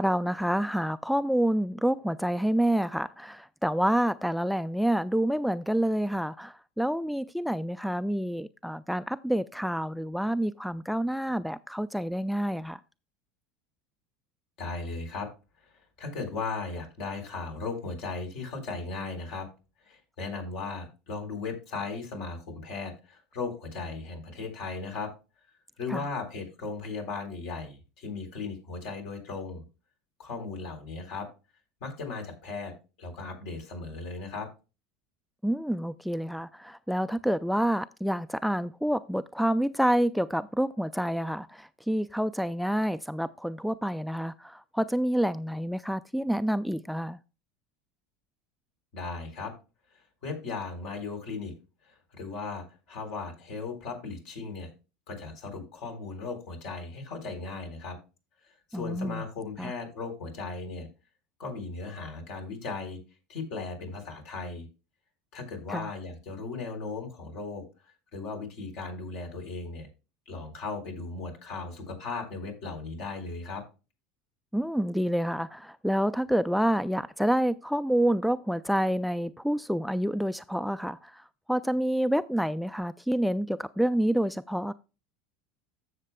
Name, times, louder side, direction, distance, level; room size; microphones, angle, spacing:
voice 1, 0.0-12.8 25.9-26.0 35.4-47.2 58.7-59.2 59.6-59.7 65.7-65.9 74.5-84.7, right 1 dB, ahead, 0.4 m, -28 dB
voice 2, 14.6-15.3 16.0-19.5 19.8-25.1 25.8-29.6 30.2-31.3 31.8-32.7 33.0-34.5 48.9-49.5 50.2-51.5 51.9-54.7 55.1-58.0 58.7-60.9 61.4-63.0 63.3-64.7 65.3-67.6 68.1-69.9 70.3-73.6, left 4 dB, 60° left, 3.7 m, -37 dB
15.0 x 6.5 x 2.2 m
hypercardioid pair, 80°, 0 cm